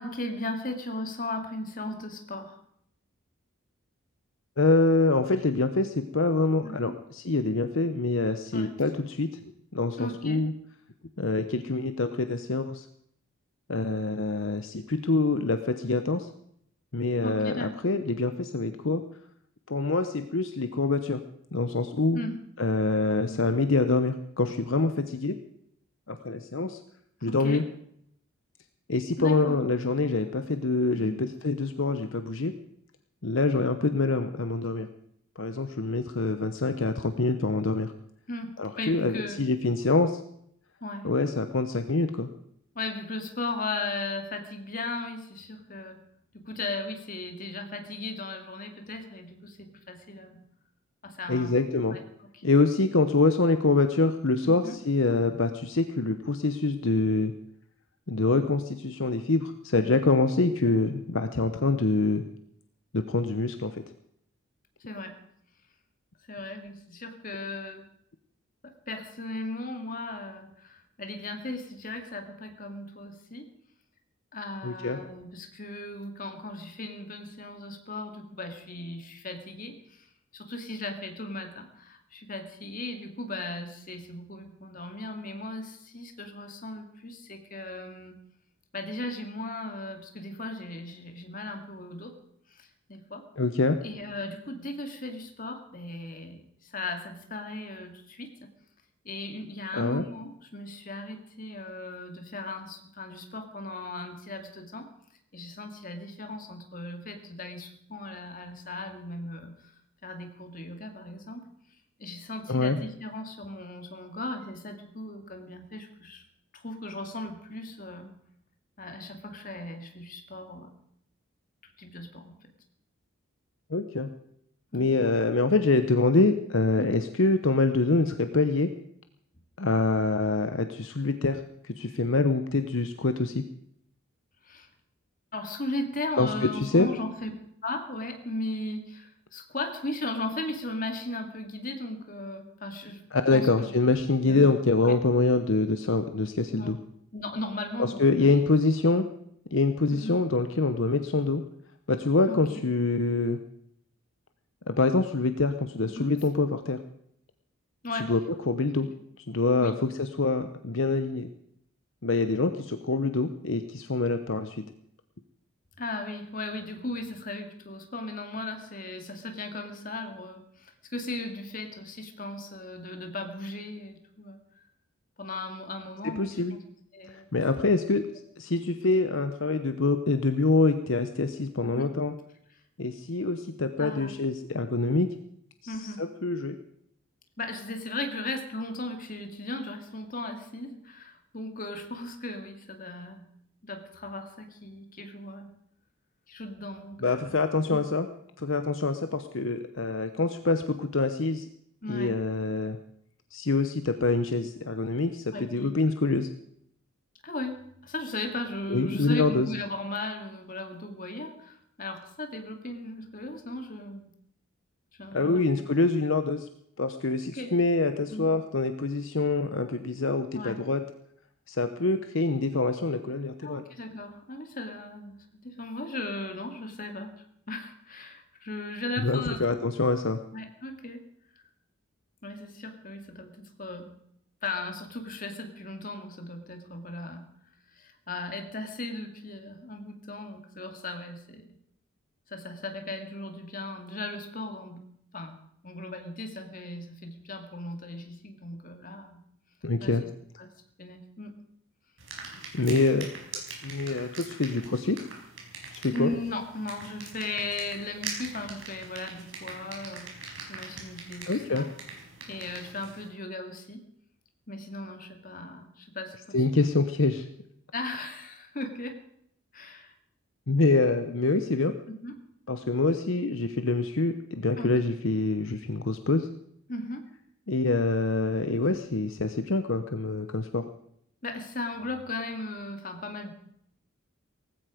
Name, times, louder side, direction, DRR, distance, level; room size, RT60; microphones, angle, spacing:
voice 1, 0.0-2.6 6.6-7.0 8.5-8.8 10.0-10.4 17.2-17.9 22.1-22.4 23.2-23.4 27.2-27.6 29.2-29.7 31.0-31.2 38.3-39.5 40.8-41.1 42.7-46.1 46.3-50.4 51.0-51.6 51.9-52.0 52.3-52.4 54.4-54.8 59.8-60.0 60.6-60.9 64.9-65.2 66.3-67.9 68.6-73.5 74.3-80.1 80.3-88.2 88.7-92.2 92.5-93.3 93.8-98.5 99.0-104.9 105.3-109.7 110.0-111.5 112.0-116.2 116.5-118.1 118.8-120.7 121.8-122.5 124.7-125.2 126.8-126.9 134.4-134.7 135.3-143.0 143.3-143.7 144.2-144.5 144.8-144.9 146.5-146.8 147.1-148.5 150.0-150.2 152.3-152.6 155.8-156.1 157.8-158.1 158.8-158.9 159.6-159.8 165.8-174.7 175.2-176.6 176.9-177.3 181.6-181.9 183.8-184.2 185.7-186.0 187.4-193.3 193.6-195.5 196.3-197.4 197.7-197.8 201.8-202.2 205.3-205.7 207.2-214.1 215.0-215.6 217.4-217.6 218.1-218.3 220.3-220.6 223.4-229.7 230.3-231.0 232.2-233.9 234.4-237.3 237.7-241.6 242.3-244.9 245.1-245.4 245.6-249.2 249.8-250.0 250.4-250.5 250.8-251.3 255.9-261.7 262.3-263.9 264.5-266.4 267.7-269.0 269.5-269.9 271.9-272.2 274.6-274.8 276.7-277.1 281.2-283.3, left 2 dB, 40° left, 5 dB, 2.2 m, -37 dB
voice 2, 4.6-10.5 11.2-12.9 13.7-16.3 16.9-19.0 19.7-21.2 21.5-22.2 22.6-25.4 26.1-26.8 27.2-27.6 28.9-32.5 33.2-34.9 35.4-37.9 38.6-40.2 41.0-42.3 51.3-52.0 52.4-57.3 58.1-62.2 62.9-63.8 74.6-75.0 93.4-93.8 99.7-100.0 112.5-112.8 123.7-124.1 124.7-128.7 129.6-133.4 136.2-136.9 143.1-146.8 147.8-149.1 149.5-151.4 151.9-153.4 154.7-156.8 158.1-158.2 158.5-158.9 159.3-161.3 162.0-164.6 176.2-176.6 177.1-178.0 178.4-182.1 182.8-185.1 185.6-186.6 197.0-198.1 198.4-201.4 201.9-202.8 203.3-206.3 208.7-209.5 215.1-216.5 216.8-220.8 221.5-223.6 229.0-230.2 249.6-250.0 252.5-253.1 253.6-255.0 255.7-256.1 261.3-261.6 266.3-267.3 270.5-271.7 272.5-276.3 277.5-280.7, left 3 dB, 65° left, 9 dB, 0.9 m, -25 dB
sound 1, 252.0-263.1, right 4 dB, 60° right, 5.1 m, -42 dB
18.5 x 15.5 x 5.0 m, 0.70 s
head